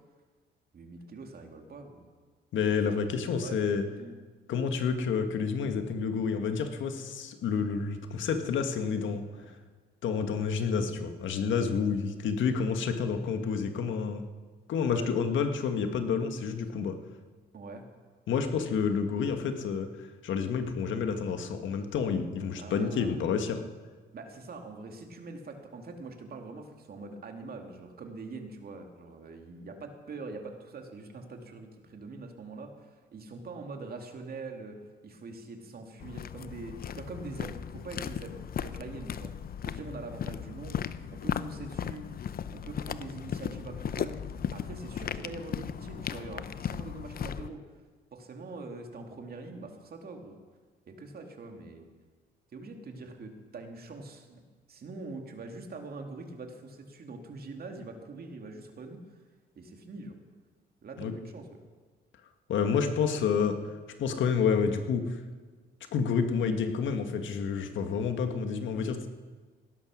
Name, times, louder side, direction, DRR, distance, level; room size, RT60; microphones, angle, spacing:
voice 1, 0.7-2.1 2.9-4.2 9.1-9.6 14.8-15.1 17.5-17.9 22.6-23.2 24.1-34.8 35.0-39.3 39.6-40.9 41.1-42.1 42.5-44.2 44.5-47.6 48.1-50.4 50.9-51.9 52.5-59.2 59.6-60.2 60.8-61.6, right 3 dB, 50° right, 4 dB, 2.4 m, -44 dB
voice 2, 2.5-3.8 4.5-9.2 10.0-14.2 14.7-17.0 18.3-23.6 61.0-61.1 62.5-63.6 64.0-65.2 65.9-69.1, left 6 dB, 75° left, 7 dB, 1.6 m, -29 dB
sound 1, 36.0-47.5, left 8 dB, 50° left, 0.7 m, -36 dB
18.0 x 11.0 x 6.2 m, 1.4 s
cardioid pair, 90°, 20 cm